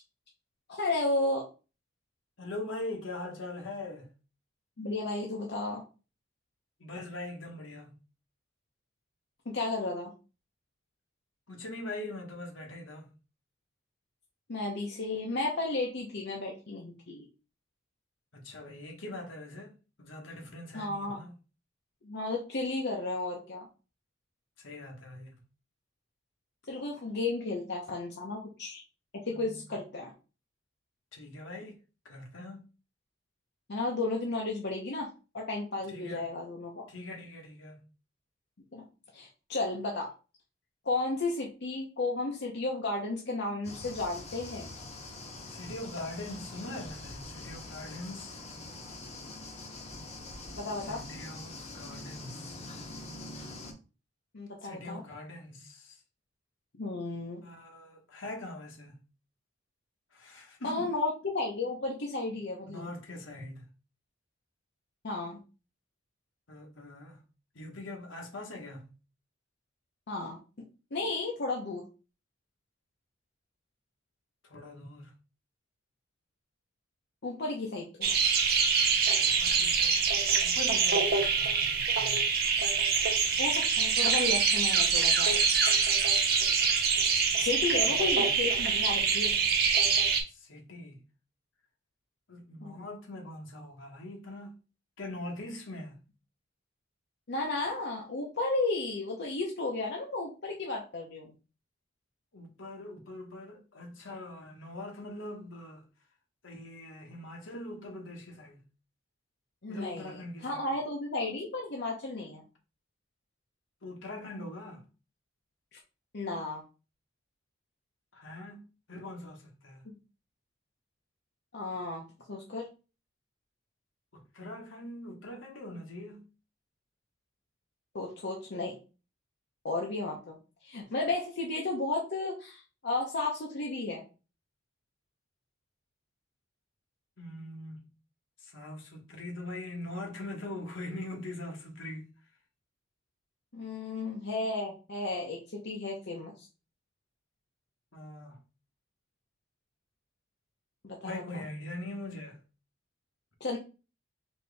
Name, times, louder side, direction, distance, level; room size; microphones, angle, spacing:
voice 1, 0.7-1.5 4.8-5.8 9.5-10.1 14.5-17.3 20.7-21.2 22.0-23.7 26.7-28.8 29.1-30.1 33.7-36.9 38.7-38.9 39.1-40.1 40.8-44.7 50.5-51.0 54.3-55.0 56.8-57.4 60.6-62.9 65.0-65.4 70.1-70.4 70.9-71.8 77.2-78.2 83.4-85.4 87.4-89.3 92.6-92.9 97.3-101.3 109.6-112.4 116.1-116.6 119.9-120.0 121.5-122.7 127.9-128.8 129.6-134.0 143.5-146.5 150.8-151.4 153.4-153.6, left 2 dB, 60° left, 0.8 m, -33 dB
voice 2, 2.4-4.1 6.8-7.9 11.5-13.1 18.3-19.7 20.0-21.3 24.6-25.4 29.3-29.5 31.1-31.8 32.0-32.7 35.9-36.2 36.9-37.9 45.5-48.4 50.8-52.6 54.6-56.0 57.4-58.9 60.1-60.9 62.6-63.6 66.5-67.2 67.5-68.9 74.4-75.1 79.2-80.1 80.4-82.3 87.7-88.3 90.3-91.0 92.3-94.5 95.0-96.0 102.3-105.8 106.4-108.6 109.7-110.7 113.8-114.8 118.1-118.6 118.9-119.8 124.1-126.2 137.2-137.8 138.4-142.1 147.9-148.4 151.0-152.4, left 1 dB, 80° left, 1.2 m, -42 dB
sound 1, 43.6-53.7, left 2 dB, 35° left, 0.9 m, -44 dB
sound 2, 78.0-90.2, right 5 dB, 55° right, 0.7 m, -25 dB
4.3 x 2.9 x 3.4 m
head